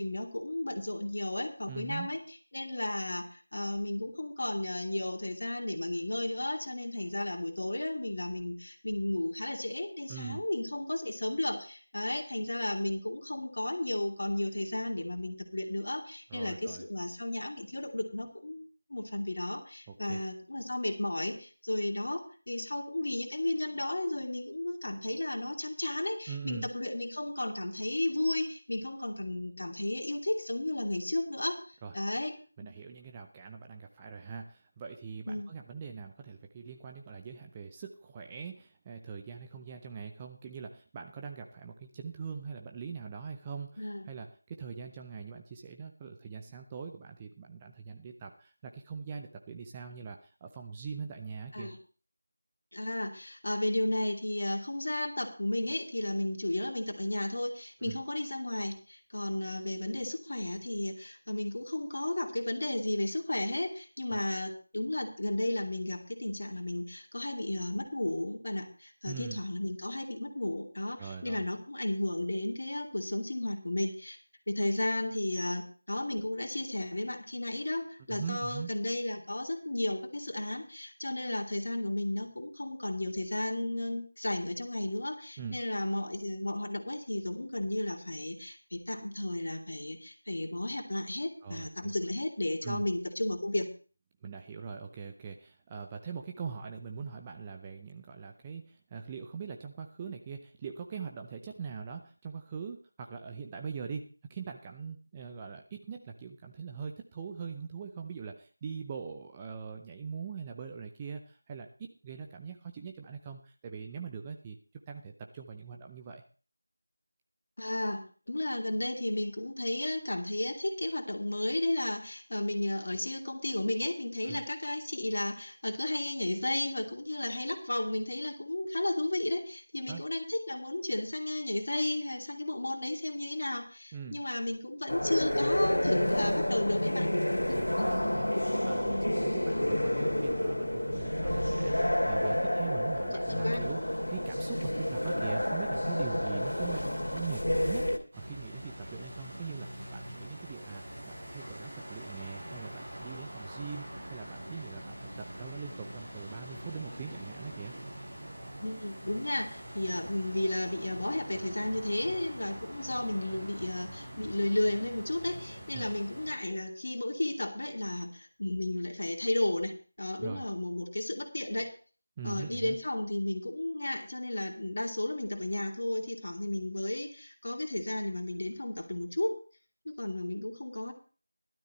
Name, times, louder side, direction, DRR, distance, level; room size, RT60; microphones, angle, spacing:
voice 1, 0.0-2.2 2.5-32.3 35.3-35.5 43.8-44.1 51.5-51.8 52.7-74.2 74.5-75.6 75.9-93.7 117.6-137.2 138.8-139.0 143.1-143.6 158.6-171.7 172.2-179.4 179.8-180.9, left 1 dB, 50° left, 2 dB, 2.7 m, -33 dB
voice 2, 1.7-2.1 10.1-10.5 16.3-16.9 19.9-20.2 26.3-26.7 31.8-31.9 32.6-51.7 57.8-58.0 64.1-64.2 69.0-69.4 71.0-71.5 78.1-78.7 85.4-85.6 91.4-91.9 92.6-92.8 94.2-104.0 104.3-116.2 124.2-124.4 129.9-130.0 133.9-134.2 137.4-157.7 165.7-165.9 170.2-170.4 172.2-172.8, right 6 dB, 10° right, 3 dB, 0.5 m, -42 dB
sound 1, 134.9-148.0, left 1 dB, 65° left, 2.2 m, -29 dB
sound 2, 148.1-166.3, right 1 dB, 30° right, 7.9 m, -44 dB
16.5 x 12.5 x 3.1 m, 0.39 s
figure-of-eight pair, 170°, 0 cm